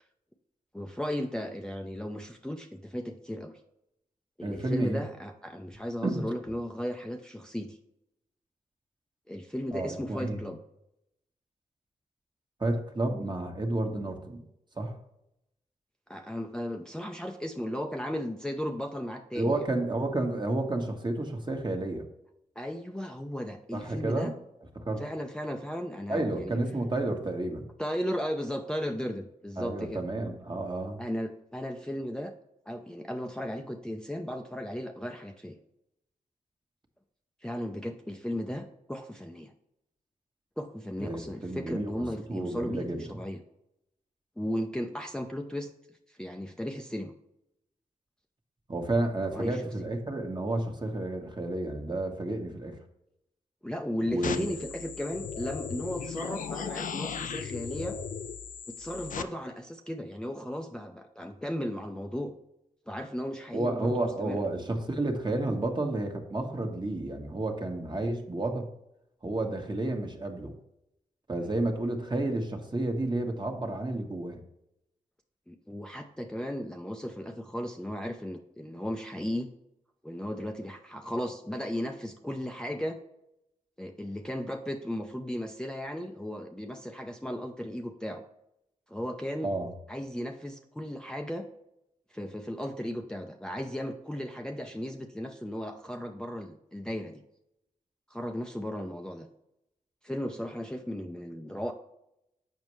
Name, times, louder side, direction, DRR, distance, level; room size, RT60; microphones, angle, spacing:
voice 1, 0.7-3.6 4.4-7.8 9.3-10.6 16.1-19.6 22.6-24.3 25.0-26.6 27.8-30.0 31.0-32.3 32.7-35.6 37.4-39.5 40.6-43.4 44.4-45.7 46.1-47.1 49.3-49.6 53.6-58.0 58.7-62.3 62.9-64.4 71.4-71.5 75.5-79.5 80.0-83.0 83.8-88.2 88.9-89.5 89.9-91.5 92.1-97.2 98.1-99.3 100.0-101.7, equal, 5° left, 3 dB, 0.6 m, -35 dB
voice 2, 4.4-5.0 6.0-6.3 9.7-10.4 12.6-14.4 14.7-14.9 19.3-22.1 23.7-24.3 24.7-25.0 26.1-27.7 29.6-31.0 41.0-41.9 42.3-43.2 48.7-52.8 54.0-54.5 63.5-68.7 69.2-70.5 71.3-74.4 89.4-89.7, right 2 dB, 30° right, 3 dB, 1.4 m, -31 dB
sound 1, 54.2-59.2, left 7 dB, 65° left, 0.5 m, -37 dB
7.2 x 5.2 x 3.1 m, 0.84 s
cardioid pair, 40°, 14 cm